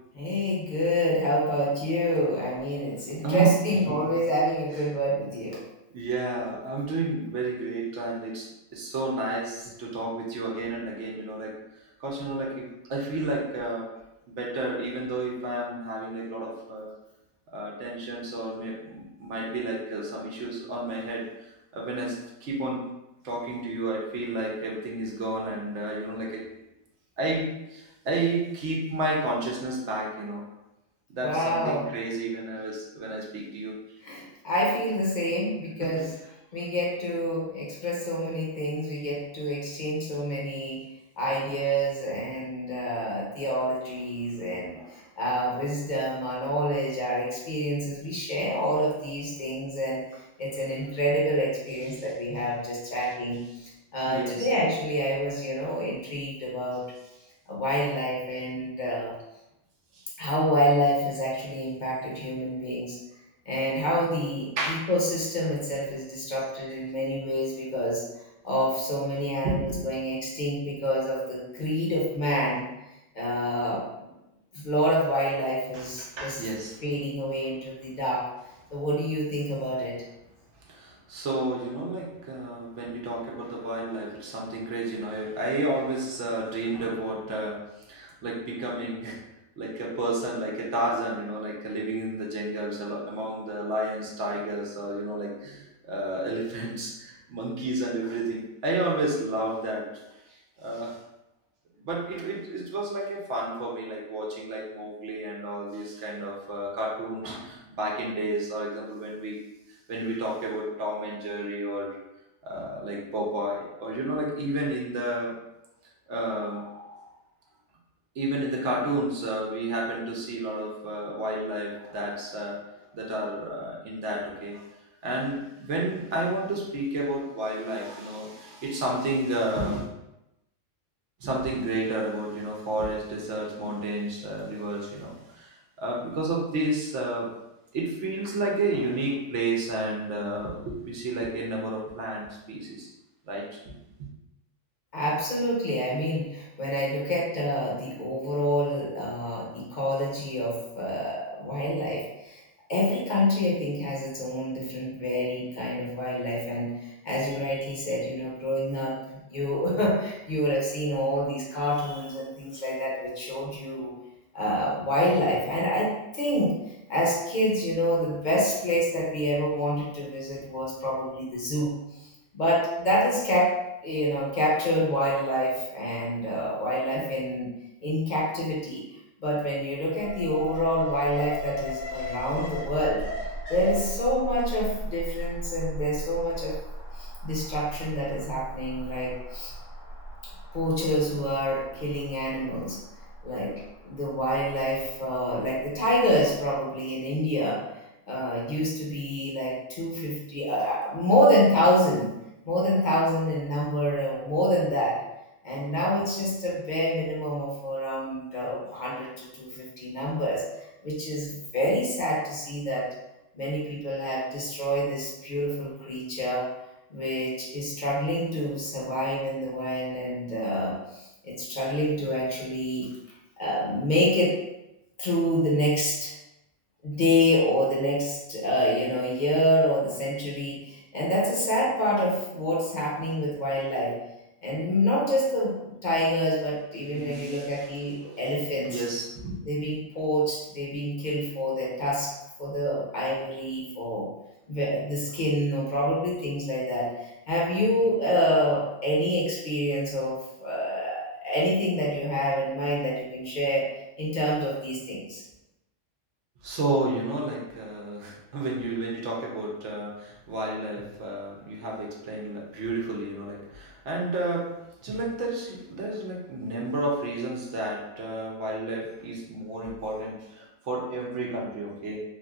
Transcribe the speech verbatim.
Hey, good. How about you? I mean, it's interesting always having a good word with you. Yeah, I'm doing very great, and it's it's so nice to talk with you again and again. You know, like, cause you know, like, if I feel like uh, better, even though if I'm having like a lot of uh, uh, tensions or may, might be like uh, some issues on my head. Uh, when I s- keep on talking to you, I feel like everything is gone, and uh, you know, like I I keep my consciousness back. You know, that's something Wow. crazy when I was when I speak to you. I feel the same because we get to express so many things, we get to exchange so many ideas and uh, theologies and uh, wisdom, our knowledge, our experiences. We share all of these things, and it's an incredible experience that we have just chatting. Uh, today, Yes. actually, I was, you know, intrigued about wildlife and uh, how wildlife has actually impacted human beings and how the ecosystem itself is disrupted in many ways because of so many animals going extinct because of the greed of man. Uh, a lot of wildlife is just Yes. fading away into the dark. So, what do you think about it? So, you know, like uh, when we talk about the wildlife, it's something crazy. You know, I, I always uh, dreamed about uh, like becoming like a person, like a Tarzan, you know, like uh, living in the jungles alo- among the lions, tigers, or, you know, like uh, elephants, monkeys, and everything. I always loved that. Uh, but it, it it was like a fun for me, like watching like Mowgli and all these kind of uh, cartoons back in days. For example, when we when we talk about Tom and Jerry, or uh, like Popeye, or you know, like even in the um, even in the cartoons, uh, we happen to see a lot of uh, wildlife that's uh, that are uh, in that. Okay, and when I want to speak about wildlife, you know, it's something. Uh, something greater about, you know, forests, deserts, mountains, uh, rivers, you know, uh, because of this, uh, it feels like a unique place, and uh, we see like a number of plant species, right? Absolutely. I mean, when I look at uh, the overall uh, ecology of uh, wildlife, every country I think has its own different varied kind of wildlife. And as you rightly said, you know, growing up, you you would have seen all these cartoons and things like that which showed you uh, wildlife. And I think as kids, you know, the best place that we ever wanted to visit was probably the zoo, but that is cap you know captured wildlife and uh, wildlife in in captivity. But when you look at the overall wildlife that is around the world, there is so much of difference and there's so much of destruction that is happening, like poachers who are killing animals, like the wildlife, uh, like the tigers probably in India uh, used to be like two hundred fifty, uh, uh, more than one thousand, more than one thousand in number, uh, more than that. And now it's just a bare minimum of around uh, one hundred to two hundred fifty numbers, which is very sad to see that many people have destroyed this beautiful creature which is struggling to survive in the wild, and uh, it's struggling to actually uh, make it through the next day or the next uh, you know year or the century. And that's a sad part of what's happening with wildlife, and not just the tigers, but even when you look at the elephants, Yes. they're being poached, they're being killed for their tusk, for the ivory, for ve- the skin, or probably things like that. Have you uh, any experience of uh, anything that you have in mind that you can share in terms of these things? So, you know, like uh, when you when you talk about uh, wildlife, uh, you have explained like, beautifully, you know, like, and uh, so like there's there's like number of reasons that uh, wildlife is more important for every country. Okay,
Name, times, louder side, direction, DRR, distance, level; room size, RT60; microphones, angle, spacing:
voice 1, 0.1-5.6 31.2-31.9 34.0-36.1 36.5-40.8 41.2-50.0 50.4-56.8 57.5-59.2 60.2-63.0 63.5-68.0 68.4-72.7 73.1-73.8 74.5-76.4 76.8-78.3 78.7-80.0 144.9-152.4 152.7-163.9 164.3-166.6 166.9-171.7 172.0-173.5 173.8-177.5 177.8-178.8 179.2-183.0 183.5-186.6 186.9-189.5 190.5-192.8 193.2-193.5 193.8-197.6 198.1-202.1 202.4-205.0 205.4-212.9 213.3-216.5 216.9-222.9 223.4-224.4 225.0-226.1 226.8-233.9 234.4-238.8 239.5-244.1 244.5-253.7 254.0-255.2, equal, 45° left, -4 dB, 0.8 m, -27 dB
voice 2, 5.9-11.5 12.0-13.9 14.3-16.9 17.5-22.8 23.2-26.4 27.2-30.4 31.1-33.8 35.8-35.9 44.3-44.4 44.8-45.0 51.9-52.1 53.0-53.1 54.1-54.5 59.9-60.1 64.6-64.9 69.4-69.8 75.7-76.8 80.6-89.2 89.6-101.0 101.8-109.4 109.9-111.9 112.4-115.3 116.1-117.1 118.2-122.6 122.9-124.8 125.0-129.8 131.2-137.3 137.7-142.9 143.3-143.7 236.9-237.7 238.7-239.4 256.4-264.5 264.8-272.0, right 2 dB, 70° right, -2 dB, 1.0 m, -31 dB
Alarm, 180.0-196.1 196.4-196.5, left 1 dB, 80° left, 1.2 m, -37 dB
3.1 x 2.6 x 2.3 m, 0.91 s
omnidirectional pair, 1.3 m